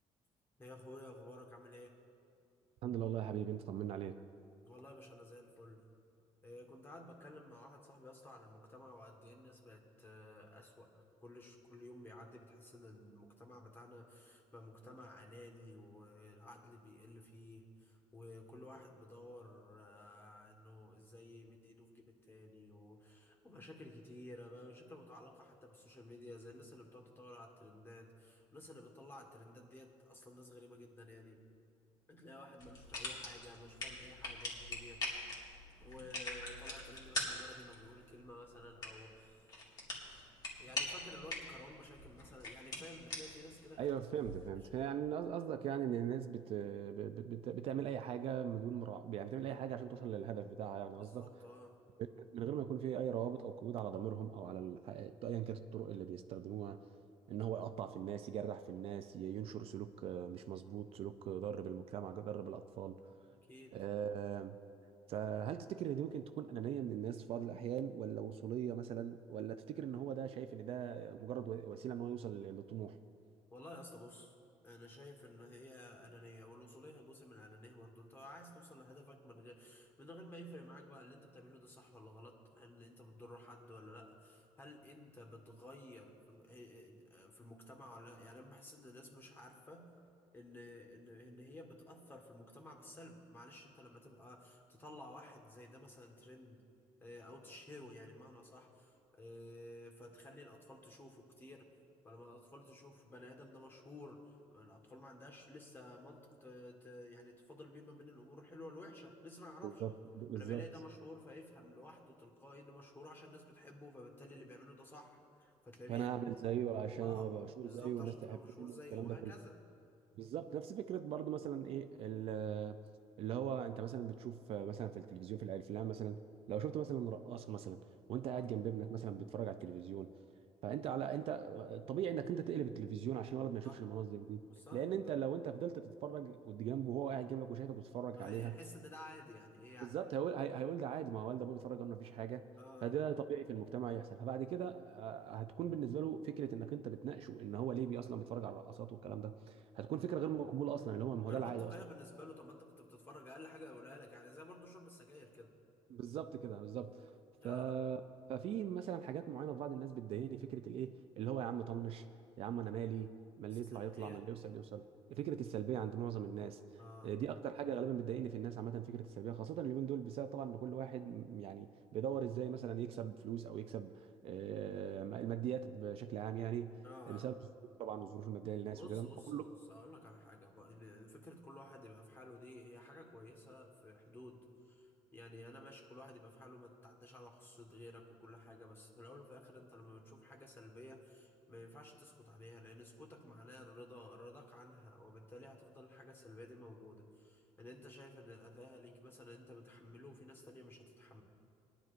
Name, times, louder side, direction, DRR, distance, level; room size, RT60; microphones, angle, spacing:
voice 1, 0.6-2.0 4.6-5.9 6.4-31.4 32.1-35.2 35.8-40.3 40.6-43.9 44.6-45.1 50.9-51.8 63.3-63.8 73.5-74.3 74.6-89.9 90.3-96.6 97.0-101.7 102.0-109.8 110.3-116.1 117.0-117.3 117.6-119.5 128.3-128.5 133.6-133.8 134.4-135.2 138.2-140.0 142.6-142.9 151.2-155.5 157.4-157.7 163.5-164.2 166.8-167.2 176.8-177.3 178.7-201.2, left 1 dB, 20° left, 2 dB, 1.5 m, -54 dB
voice 2, 2.8-4.1 43.8-51.3 52.2-56.8 57.3-63.0 63.7-64.6 65.1-73.0 109.6-110.7 115.9-119.3 120.2-122.8 123.2-126.2 126.5-130.1 130.6-134.4 134.7-138.6 139.8-142.4 142.8-151.7 155.9-157.1 157.4-158.0 158.3-162.0 162.4-176.8 177.1-177.3 177.8-179.4, right 9 dB, 60° right, 9 dB, 0.4 m, -40 dB
sound 1, 32.6-44.5, left 2 dB, 40° left, 2.1 m, -44 dB
20.5 x 11.0 x 2.6 m, 2.4 s
cardioid pair, 145°, 11 cm